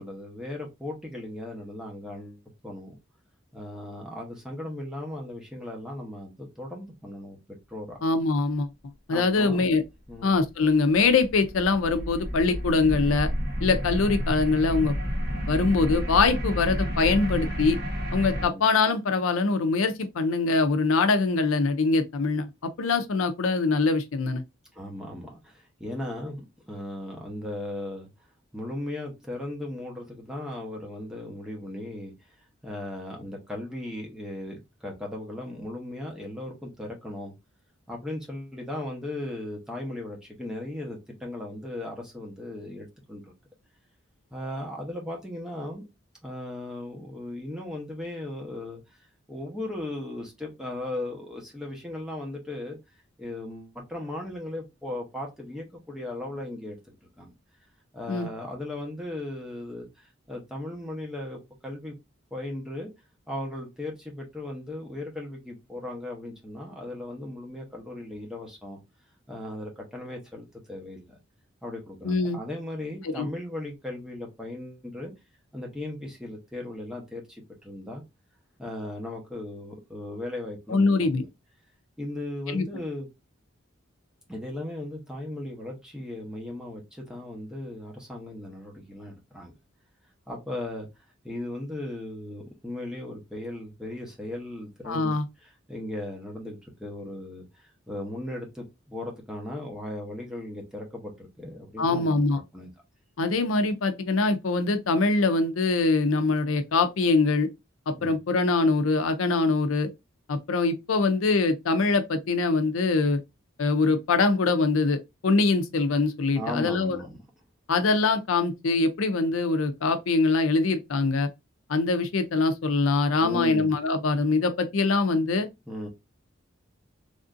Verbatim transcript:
சொல்றது, வேற போட்டிகள் எங்கேயாவது நடந்தா அங்க அனுப்பணும். ஆ அது சங்கடம் இல்லாம அந்த விஷயங்களெல்லாம் நம்ம வந்து தொடர்ந்து பண்ணணும் பெற்றோரா. ஆமா, ஆமா. அதாவது அப்போ மே ஆ ம். சொல்லுங்க. மேடை பேச்செல்லாம் வரும்போது பள்ளிக்கூடங்கள்ல, இல்ல கல்லூரி காலங்கள்ல அவங்க வரும்போது, வாய்ப்பு வரத பயன்படுத்தி, அவங்க ம். தப்பானாலும் பரவாயில்லன்னு ஒரு முயற்சி பண்ணுங்க. ஒரு நாடகங்கள்ல நடிங்க தமிழ்நா அப்படிலாம் சொன்னா கூட அது நல்ல விஷயம் தானே. ஆமா, ஆமா. ஏன்னா, அ அந்த முழுமையா திறந்து மூடுறதுக்கு தான் அவரு வந்து முடிவு பண்ணி, அ அந்த கல்வி அ க கதவுகள முழுமையா எல்லோருக்கும் திறக்கணும். அப்படின்னு சொல்லி தான் வந்து தாய்மொழி வளர்ச்சிக்கு நெறைய திட்டங்கள வந்து அரசு வந்து எடுத்துக்கொண்டு இருக்கு. அ அதில பார்த்தீங்கன்னா, அ இன்னும் வந்துமே அ ஒவ்வொரு ஸ்டெப் அதாவது சில விஷயங்கள்லாம் வந்துட்டு எ மற்ற மாநிலங்களே போ பார்த்து வியக்கக்கூடிய அளவுல இங்க எடுத்துக்கிட்டு இருக்காங்க. அ ம். அதில வந்து அ தமிழ் மொழியில இப்ப கல்வி பயின்று அவர்கள் தேர்ச்சி பெற்று வந்து உயர்கல்விக்கு போறாங்க அப்படின்னு சொன்னா, அதில வந்து முழுமையா கல்லூரியில இலவசம். அ அதில கட்டணமே செலுத்த தேவையில்ல. அப்படி குடுக்குறாங்க. ம். அதேமாரி சரி. தமிழ் வழி கல்வியில பயின்று அந்த டிஎன்பிசியில தேர்வுலலாம் தேர்ச்சி பெற்றிருந்தா, அ நமக்கு அ வேலைவாய்ப்புல முன்னுரிமை. முன்னுரிமை. இது வந்து கேள்விப்பட் இது எல்லாமே வந்து தாய்மொழி வளர்ச்சிய மையமா வச்சு தான் வந்து அரசாங்கம் இந்த நடவடிக்கைலாம் எடுக்குறாங்க. அப்ப இது வந்து உண்மையிலேயே ஒரு பெயல் பெரிய செயல் ஆ. திறன் இங்க நடந்துகிட்டு இருக்கு. ஒரு அ முன்னெடுத்து போறதுக்கான வ வழிகள் இங்க திறக்கப்பட்டிருக்கு அப்படின்னு என்னோட ஆமாமா. கற்பனை தான். அதே மாரி பார்த்தீங்கன்னா, இப்போ வந்து தமிழ்ல வந்து நம்மளுடைய காப்பியங்கள், ம். அப்புறம் புறநானூறு, அகநானூறு, அப்புறம் இப்போ வந்து தமிழ பத்தின வந்து அ ஒரு படம் கூட வந்தது. பொன்னியின் செல்வன் சொல்லிட்டு. ஆமா, அதெல்லாம் ஒரு ஆமா, ஆமா. அதெல்லாம் காமிச்சு எப்படி வந்து ஒரு காப்பியங்கள்லாம் எழுதியிருக்காங்க. அந்த விஷயத்தெல்லாம் சொல்லலாம். ம். ராமாயணம், மகாபாரதம் இத பத்தியெல்லாம் வந்து ம்.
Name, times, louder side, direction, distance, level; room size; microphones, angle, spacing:
voice 1, 0.0-2.9 3.5-7.4 7.7-8.0 9.1-9.7 10.1-10.3 18.4-18.6 24.7-28.1 28.5-32.1 32.6-37.3 37.9-43.2 44.3-45.9 46.2-48.8 49.3-52.8 53.2-57.3 57.9-62.0 62.3-62.9 63.3-68.8 69.3-71.2 71.6-75.1 75.5-78.0 78.6-81.3 82.0-83.1 84.3-89.5 90.3-90.9 91.2-102.7 107.9-108.2 116.3-117.2 123.2-123.7 125.7-125.9, left 1 dB, 5° right, 0.8 m, -37 dB
voice 2, 8.0-8.7 9.1-9.8 10.2-13.3 13.6-14.9 15.5-17.8 18.1-24.4 58.1-58.3 72.0-72.4 73.0-73.3 80.7-81.2 82.5-82.6 94.9-95.3 101.8-102.4 103.2-107.5 107.9-109.9 110.3-113.2 113.6-117.0 117.7-121.3 121.7-125.5, left 3 dB, 85° left, 0.5 m, -23 dB
sound 1, 10.1-18.5, equal, 55° right, 0.9 m, -30 dB
3.4 x 2.6 x 2.5 m
head